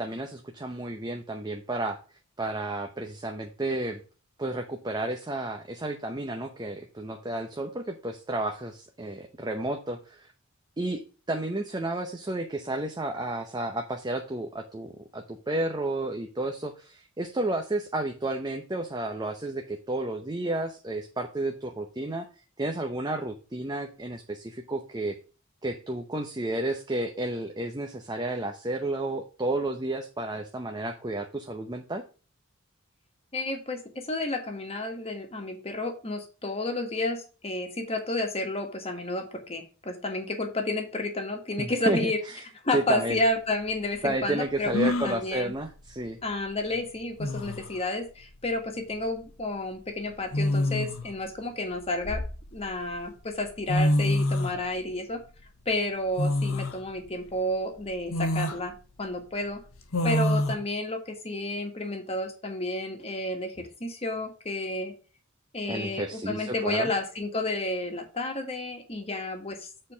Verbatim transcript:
También se escucha muy bien también para para precisamente, pues, recuperar esa esa vitamina, ¿no? Que, pues, no te da el sol porque, pues, trabajas, eh, remoto. Y también mencionabas eso de que sales a a sa a pasear a tu a tu a tu perro y todo eso. ¿Esto lo haces habitualmente? O sea, ¿lo haces de que todos los días, es parte de tu rutina? ¿Tienes alguna rutina en específico que que tú consideres que el es necesaria el hacerlo todos los días para de esta manera cuidar tu salud mental? Eh, pues eso de la caminada del a mi perro, no es todos los días, eh, sí trato de hacerlo, pues, a menudo porque, pues, también qué culpa tiene el perrito, ¿no? Tiene que salir Sí, a también. pasear también de vez en También tiene cuando, que pero salir a conocer, también ¿no? Sí. ándale, sí, pues sus necesidades, pero, pues, sí tengo como un pequeño patio, entonces, eh, no es como que no salga a, pues, a estirarse y tomar aire y eso, pero sí me tomo mi tiempo de sacarla cuando puedo. Pero también lo que sí he implementado es también el ejercicio, que, El eh, ejercicio, usualmente voy a claro. las cinco de la tarde y ya, pues,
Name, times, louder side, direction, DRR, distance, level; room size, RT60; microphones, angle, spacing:
voice 1, 0.0-2.0 2.4-4.0 4.4-10.3 10.8-11.0 11.3-22.3 22.6-25.2 25.6-32.0 41.6-42.4 42.7-43.2 44.0-46.2 65.7-66.9, right 2 dB, 20° right, 4 dB, 0.8 m, -31 dB
voice 2, 33.3-33.8 34.1-42.2 42.6-44.7 45.0-45.5 46.2-52.2 52.5-55.2 55.6-58.7 59.0-59.6 60.0-64.9 65.5-69.9, left 2 dB, 30° left, 4 dB, 1.7 m, -31 dB
sound 1, 43.1-43.2 44.7-45.2 46.7-46.8 47.2-47.7 49.0-49.2 50.3-51.1 51.7-52.7 53.4-53.5 53.7-54.6 56.2-56.8 57.3-57.4 58.1-58.6 59.9-60.5, left 1 dB, 80° left, 1.0 m, -26 dB
7.7 x 4.4 x 6.1 m, 0.35 s
head